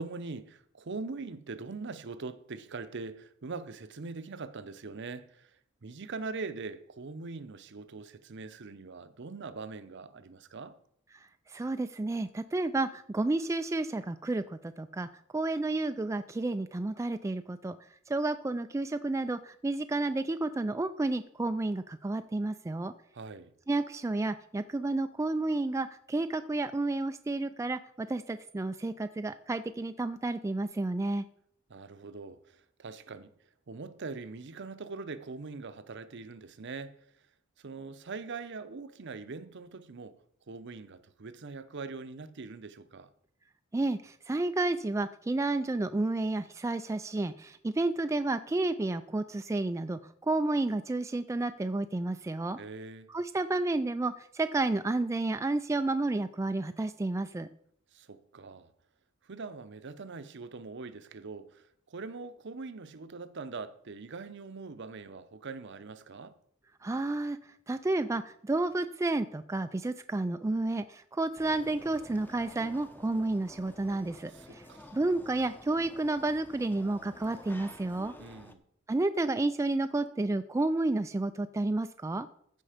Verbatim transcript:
子供に公務員ってどんな仕事って聞かれてうまく説明できなかったんですよね。身近な例で公務員の仕事を説明するにはどんな場面がありますか？そうですね。例えば、ゴミ収集車が来ることとか、公園の遊具がきれいに保たれていること、小学校の給食など、身近な出来事の多くに公務員が関わっていますよ。はい。市役所や役場の公務員が計画や運営をしているから、私たちの生活が快適に保たれていますよね。なるほど。確かに。思ったより身近なところで公務員が働いているんですね。その災害や大きなイベントの時も公務員が特別な役割を担っているんでしょうか？ええ、災害時は避難所の運営や被災者支援、イベントでは警備や交通整理など公務員が中心となって動いていますよ。へえ、こうした場面でも社会の安全や安心を守る役割を果たしています。そっか。普段は目立たない仕事も多いですけど、これも公務員の仕事だったんだって意外に思う場面は他にもありますか？ああ、例えば動物園とか美術館の運営、交通安全教室の開催も公務員の仕事なんです。そっか。文化や教育の場作りにも関わっていますよ。うん。あなたが印象に残っている公務員の仕事ってありますか？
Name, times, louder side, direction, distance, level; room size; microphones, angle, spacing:
voice 1, 0.0-5.5 5.8-10.7 23.1-23.5 31.7-33.3 33.7-37.0 37.6-40.2 40.5-43.1 52.6-53.1 57.9-58.7 59.2-66.3 74.3-74.9 78.2-78.6, right 4 dB, 60° right, 0.7 m, -42 dB
voice 2, 11.5-15.1 15.3-17.8 18.1-22.9 23.7-31.2 43.7-52.6 53.1-57.5 66.8-67.4 67.7-74.6 74.9-78.1 78.9-82.3, right 2 dB, 15° right, 0.3 m, -31 dB
sound 1, 71.4-78.5, left 1 dB, 10° left, 0.7 m, -51 dB
14.5 x 5.3 x 5.0 m
head